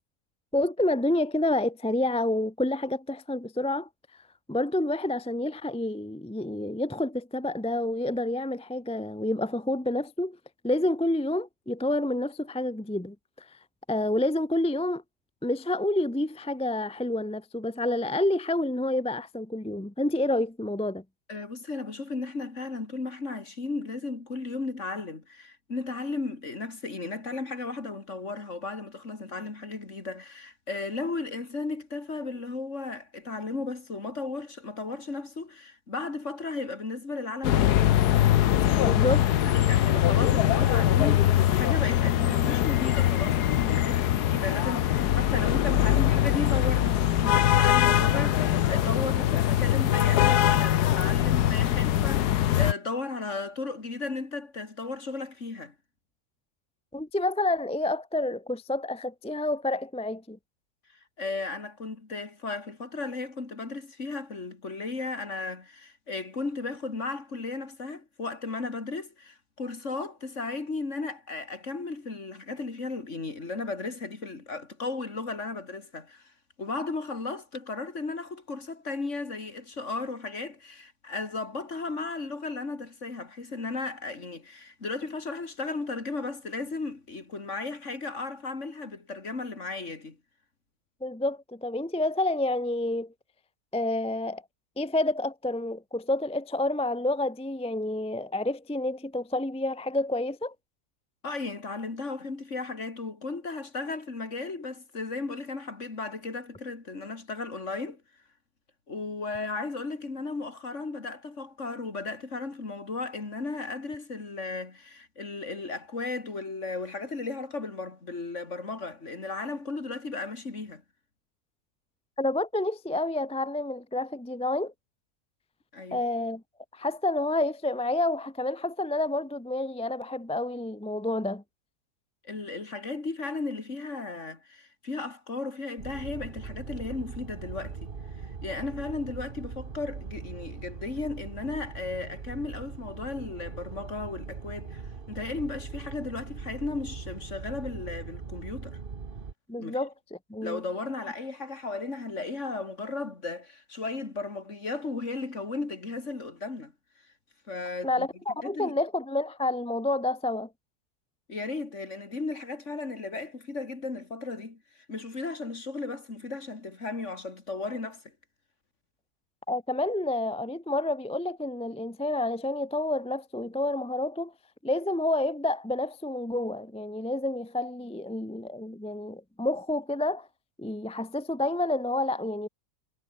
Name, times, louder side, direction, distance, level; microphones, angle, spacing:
voice 1, 0.5-3.9 4.5-10.4 10.6-13.6 13.9-15.0 15.4-21.0 38.8-39.3 56.9-60.4 91.0-93.1 93.7-94.4 94.8-100.5 122.2-124.7 125.9-126.4 126.7-131.4 149.5-150.6 157.8-160.5 169.5-174.3 174.6-180.3 180.6-182.5, left 1 dB, 5° left, 0.6 m, -29 dB
voice 2, 21.3-37.9 38.6-39.0 39.4-55.7 60.9-76.3 76.6-90.2 101.2-108.0 108.9-120.8 125.7-126.0 132.2-144.8 145.1-148.8 149.6-149.8 150.4-156.7 157.5-158.1 158.4-158.8 161.3-168.1, left 3 dB, 50° left, 3.2 m, -35 dB
sound 1, 37.4-52.7, left 12 dB, 80° left, 1.3 m, -22 dB
sound 2, 135.8-149.3, right 5 dB, 35° right, 1.4 m, -40 dB
omnidirectional pair, 1.7 m